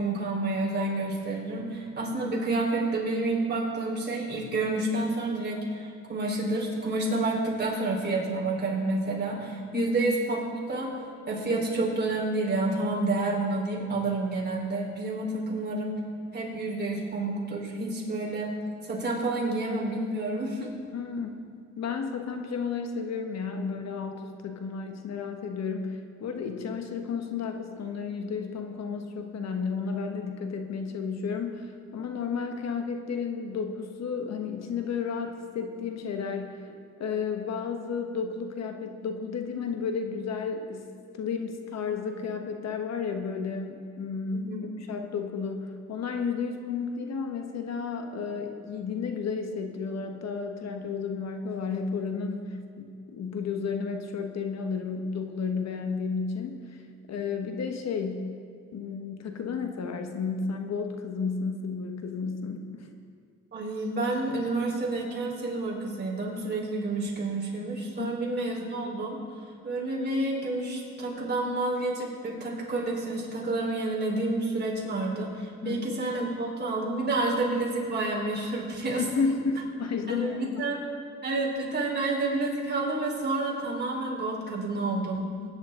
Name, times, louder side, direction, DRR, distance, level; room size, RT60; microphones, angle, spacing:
voice 1, 0.0-10.4 10.7-10.9 11.3-16.0 16.3-18.6 18.8-20.7 44.3-44.7 63.5-69.2 69.6-79.0 80.1-80.8 81.2-85.3, right 2 dB, 35° right, -3 dB, 4.1 m, -29 dB
voice 2, 20.9-21.4 21.8-40.9 41.1-44.5 44.8-56.8 57.1-58.3 58.7-62.9 68.0-68.2 75.6-76.0 79.0-80.6, left 5 dB, 60° left, 5 dB, 1.2 m, -32 dB
20.5 x 10.0 x 3.8 m, 2.2 s
cardioid pair, 90°, 30 cm